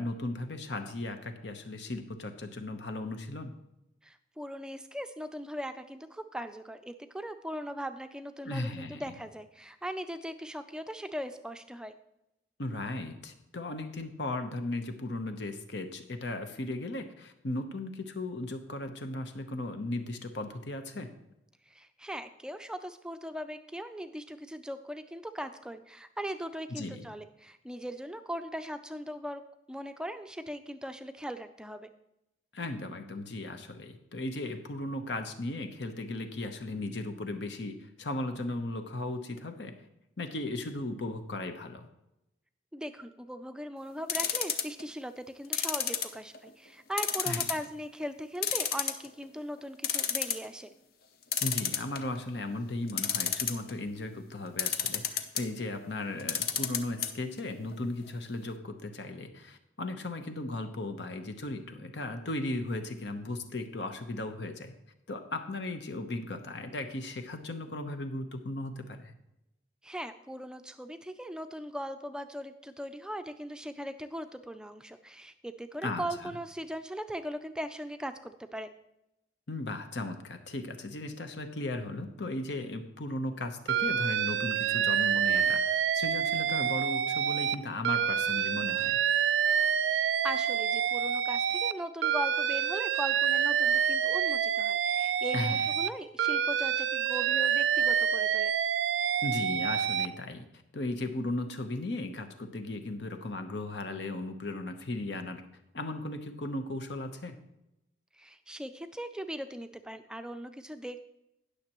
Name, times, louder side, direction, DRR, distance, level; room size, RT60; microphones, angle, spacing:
voice 1, 0.0-3.5 8.4-9.1 12.6-21.1 26.7-27.1 32.5-39.8 40.2-41.9 47.2-47.6 51.4-64.7 65.1-69.1 75.8-76.3 79.5-89.0 95.3-95.7 99.2-100.5 100.7-105.4 105.7-107.4, left 2 dB, 75° left, 7 dB, 0.9 m, -36 dB
voice 2, 4.0-11.9 21.7-29.4 29.7-31.9 42.7-50.7 69.8-78.7 89.9-98.5 108.2-111.0, equal, 5° right, 9 dB, 0.4 m, -39 dB
sound 1, 44.1-44.8 45.5-46.5 47.0-47.6 48.0-48.1 48.4-49.2 49.6-49.7 49.8-50.5 51.3-52.2 52.9-53.7 54.6-55.4 56.2-57.1 57.4-57.5 57.7-57.8, left 8 dB, 55° left, 0.6 m, -30 dB
Alarm, 83.7-87.6 87.8-91.7 92.0-95.9 96.2-100.1, right 8 dB, 80° right, 0.4 m, -27 dB
18.5 x 6.6 x 3.0 m, 0.89 s
head